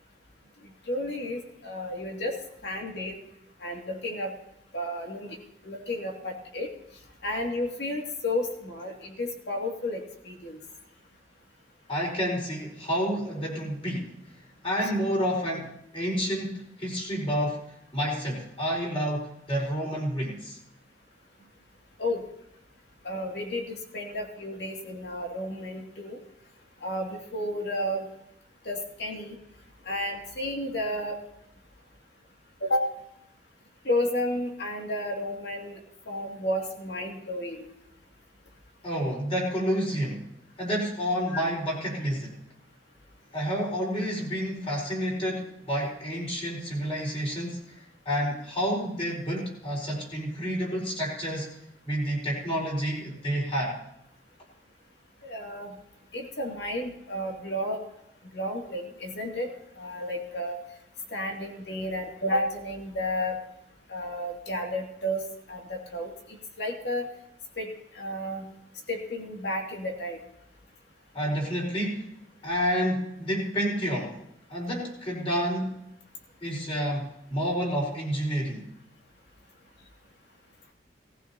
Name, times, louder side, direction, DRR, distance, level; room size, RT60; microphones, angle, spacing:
voice 1, 0.9-2.4 2.6-3.2 3.6-4.3 4.7-5.4 5.6-6.7 7.2-10.6 22.0-22.2 23.0-26.2 26.8-28.1 28.6-29.4 29.8-31.1 32.6-32.9 33.8-35.8 36.1-37.7 41.3-41.4 55.2-55.7 56.1-57.8 58.3-59.5 59.8-60.6 61.1-63.4 63.9-65.2 65.5-66.1 66.6-67.1 67.6-68.5 68.9-70.2, left 1 dB, 65° left, 1 dB, 2.4 m, -32 dB
voice 2, 11.9-14.1 14.6-17.6 17.9-20.6 38.8-40.3 40.6-42.4 43.3-47.8 48.0-51.5 51.9-53.7 71.1-72.1 72.4-74.2 74.5-75.8 76.4-78.7, equal, 30° left, -3 dB, 4.6 m, -29 dB
18.5 x 15.5 x 2.9 m, 0.80 s
head